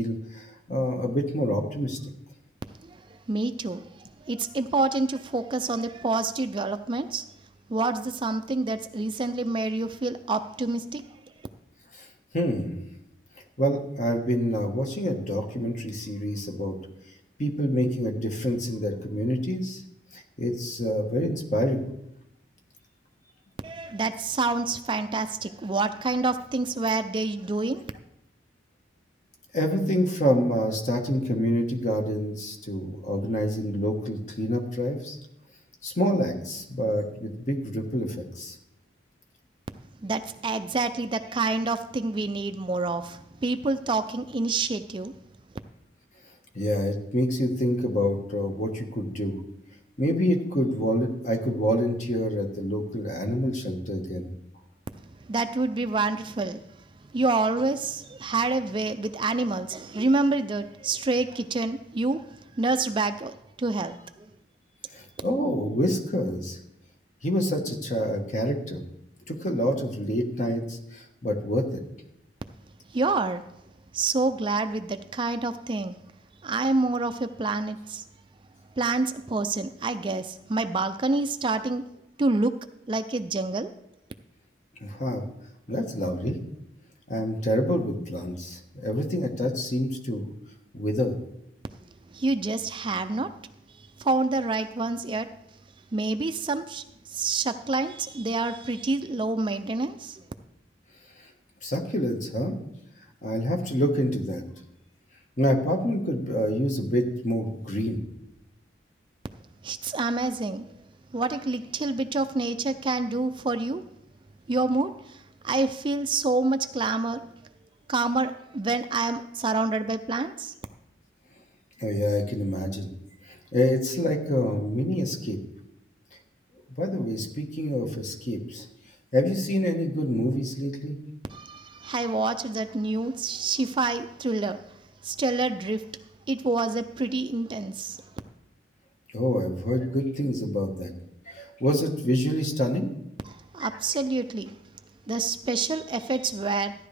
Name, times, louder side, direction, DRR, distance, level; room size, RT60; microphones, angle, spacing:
voice 1, 0.0-2.0 11.9-12.1 12.3-12.8 13.6-16.7 17.4-19.8 20.1-21.8 29.5-35.2 35.8-38.5 46.5-49.4 50.0-54.3 64.9-66.6 67.2-68.8 69.3-71.8 84.8-85.2 85.7-86.4 87.1-90.3 90.7-91.1 101.2-101.3 101.6-102.6 103.2-104.4 105.4-108.0 121.8-122.9 123.3-125.4 126.8-128.7 129.1-131.0 139.1-140.9 141.3-142.9, equal, 40° left, 3 dB, 1.4 m, -27 dB
voice 2, 2.8-7.2 7.7-11.0 23.6-27.9 40.0-45.1 55.3-56.6 57.1-64.3 72.9-73.5 73.9-76.0 76.4-78.0 78.8-81.8 82.2-82.5 82.9-83.7 92.1-93.3 93.8-95.3 95.9-100.2 109.6-110.7 111.1-113.8 114.5-117.2 117.9-120.5 131.3-134.6 135.0-135.8 136.3-138.1 143.2-144.5 145.1-146.9, right 3 dB, 25° right, 9 dB, 0.4 m, -27 dB
14.5 x 10.5 x 3.4 m, 0.82 s
head